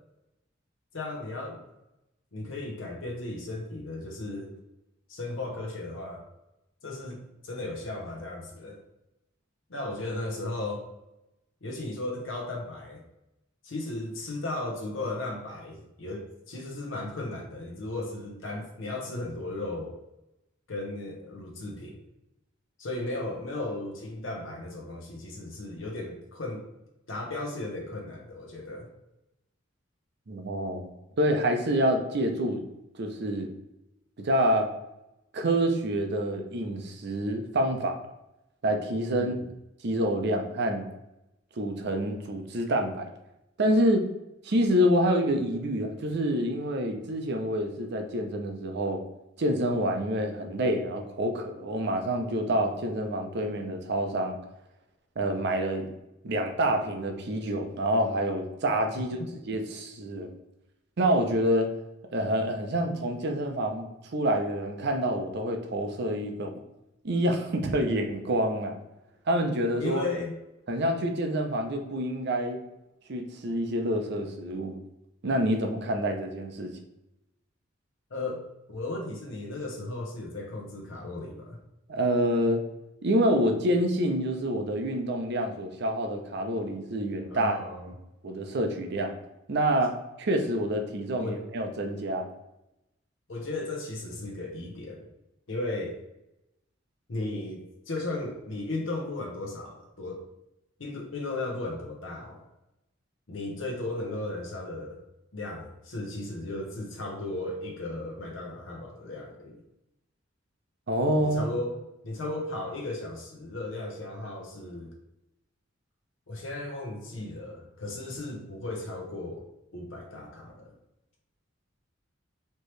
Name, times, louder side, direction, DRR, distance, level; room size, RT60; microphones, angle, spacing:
voice 1, 0.9-1.6 2.3-4.5 5.1-6.2 6.8-8.8 9.7-10.9 11.6-13.0 13.6-19.9 20.7-22.0 22.8-26.6 27.1-28.9 39.1-39.4 69.8-70.3 78.1-78.4 78.7-81.6 87.3-87.9 91.2-91.4 93.3-95.1 95.5-95.9 97.1-97.6 97.9-100.2 100.8-102.4 103.3-105.0 105.3-109.6 111.2-111.8 112.0-114.9 116.3-119.4 119.7-120.7, left 2 dB, 75° left, 0 dB, 0.8 m, -35 dB
voice 2, 30.3-30.9 31.2-32.6 33.0-33.5 34.2-34.7 35.3-38.0 38.6-39.4 39.8-40.8 41.6-43.1 43.6-44.0 44.4-49.0 49.4-54.4 55.2-55.9 56.2-59.2 59.5-60.3 61.0-61.7 62.1-63.9 64.1-66.5 67.0-68.8 69.3-70.0 70.7-72.6 73.1-74.8 75.2-76.7 81.9-82.6 83.0-87.6 88.2-89.1 89.5-92.3 110.9-111.5, right 1 dB, 55° right, 4 dB, 0.6 m, -27 dB
4.4 x 3.0 x 3.2 m, 0.90 s
head